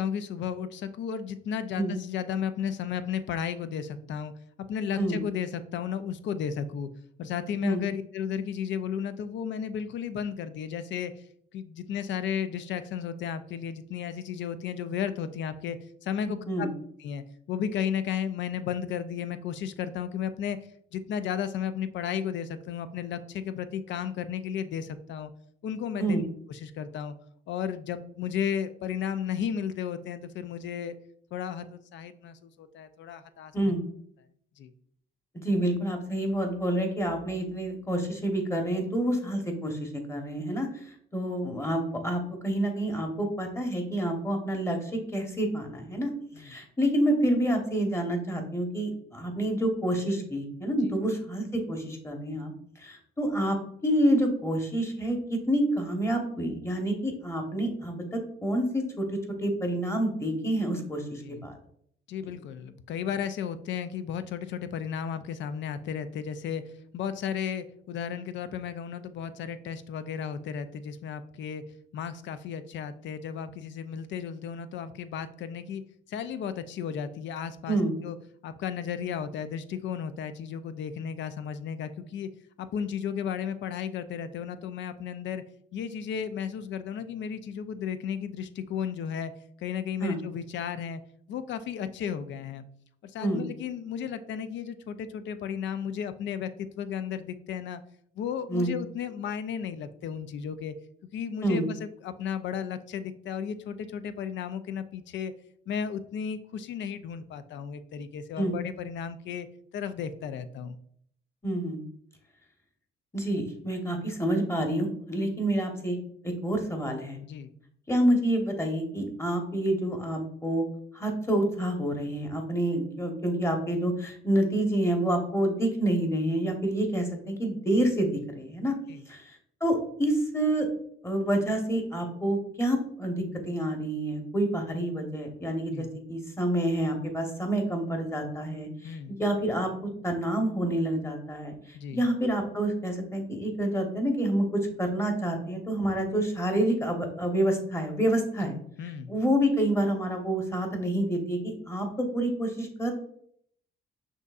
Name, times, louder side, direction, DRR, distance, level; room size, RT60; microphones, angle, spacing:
voice 1, 0.0-4.3 4.7-6.9 7.2-11.1 11.5-16.7 17.0-17.2 17.5-20.6 20.9-25.3 25.6-26.2 26.5-27.1 27.5-31.0 31.3-33.7 34.6-34.7 46.3-46.5 61.2-61.5 62.1-66.6 66.9-71.6 71.9-75.8 76.1-77.8 78.0-78.2 78.4-82.3 82.6-85.4 85.7-89.3 89.6-91.0 91.3-92.6 93.0-96.5 96.8-97.8 98.2-100.7 101.1-105.3 105.7-109.5 109.7-110.8 117.3-117.5 128.9-129.0 135.7-135.9 138.8-139.2 141.7-142.0 148.4-149.1, left 8 dB, 70° left, 12 dB, 0.4 m, -34 dB
voice 2, 35.3-40.8 41.1-46.1 46.4-52.5 52.8-53.6 53.8-61.5 62.2-62.3 77.6-77.9 90.0-90.2 93.2-93.4 98.5-98.7 101.4-101.6 108.4-108.6 111.4-111.9 113.1-116.0 116.2-117.2 117.9-120.6 120.9-128.7 129.1-129.2 129.6-130.7 131.0-141.5 141.9-148.6 149.1-152.9, right 1 dB, 15° left, 3 dB, 1.0 m, -28 dB
6.1 x 2.7 x 2.4 m, 0.65 s
cardioid pair, 90°, 20 cm